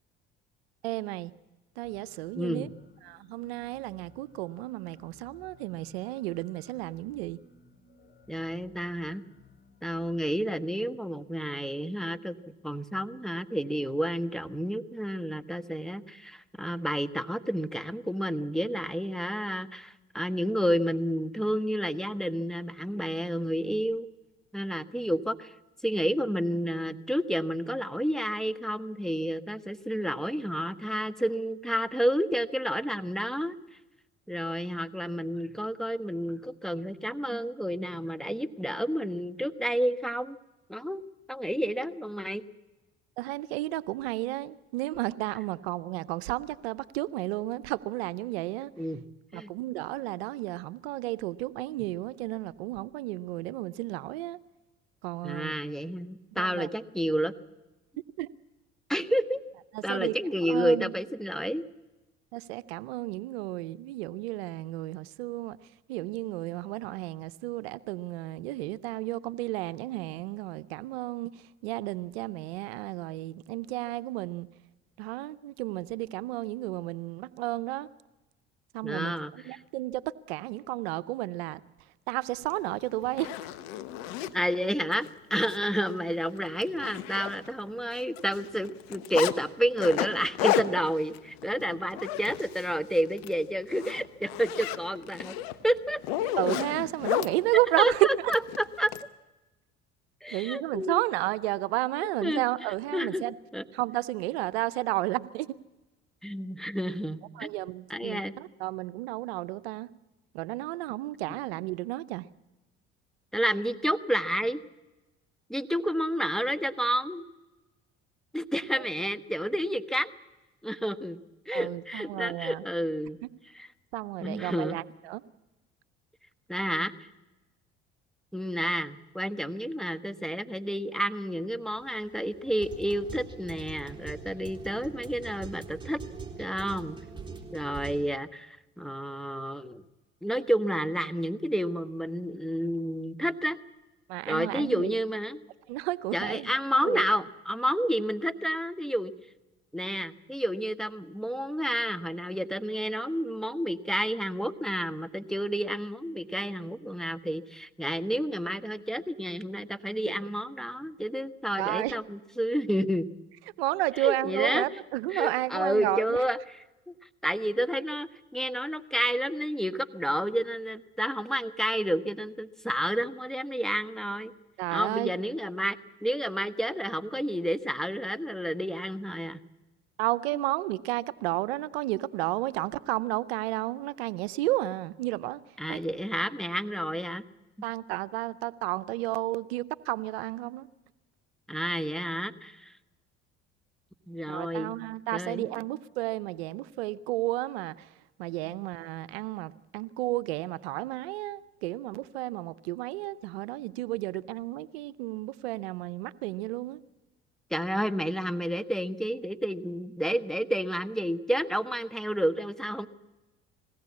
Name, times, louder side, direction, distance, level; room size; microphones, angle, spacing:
voice 1, 0.8-1.3 1.8-2.7 3.0-7.4 43.2-48.7 49.3-54.4 55.0-55.5 56.3-56.7 58.2-58.3 59.7-60.1 60.5-60.9 62.3-65.6 65.9-71.3 71.6-74.5 75.0-77.9 78.7-81.6 82.1-83.3 96.4-98.3 100.3-103.3 103.7-105.6 107.4-109.9 110.3-112.3 118.7-118.9 121.5-122.6 123.9-125.2 144.1-145.0 145.7-146.5 146.8-147.0 161.6-162.0 163.6-166.2 174.6-175.1 180.0-185.4 185.7-185.8 187.6-190.7 194.3-197.9 198.2-206.8, right 17 dB, 80° right, 0.6 m, -32 dB
sound 1, 1.8-10.4, left 5 dB, 35° left, 4.4 m, -60 dB
voice 2, 2.3-2.7 8.3-9.2 9.8-24.1 24.5-25.5 25.8-33.6 34.3-40.4 40.7-41.0 41.3-42.4 48.8-49.0 49.3-49.5 55.2-57.3 58.9-59.4 59.8-61.6 78.8-79.6 84.3-91.1 91.4-95.4 95.6-96.0 97.8-98.9 100.2-101.0 102.2-102.4 102.9-103.2 103.5-103.6 106.2-107.5 107.9-108.3 111.3-111.4 113.3-114.6 115.5-117.2 118.3-120.1 120.6-121.2 121.5-123.2 123.5-123.7 124.2-124.8 126.5-126.9 128.3-136.0 136.4-137.0 137.5-139.8 140.2-143.6 144.3-145.4 146.1-149.1 149.7-163.1 164.0-164.6 165.1-166.4 166.9-167.0 167.2-174.3 174.7-179.4 185.6-187.2 191.5-192.7 194.1-194.7 195.1-195.5 207.5-212.9, equal, ahead, 1.2 m, -30 dB
Zipper (clothing), 82.5-82.6 83.0-84.3 84.9-85.1 85.4-85.6 85.9-86.0 86.4-87.7 87.9-89.4 89.8-92.7 93.1-93.3 93.7-97.3 98.3-99.0, left 13 dB, 80° left, 1.0 m, -32 dB
sound 2, 131.8-137.9, right 4 dB, 15° right, 3.9 m, -43 dB
21.0 x 17.0 x 8.4 m
hypercardioid pair, 70°, 30 cm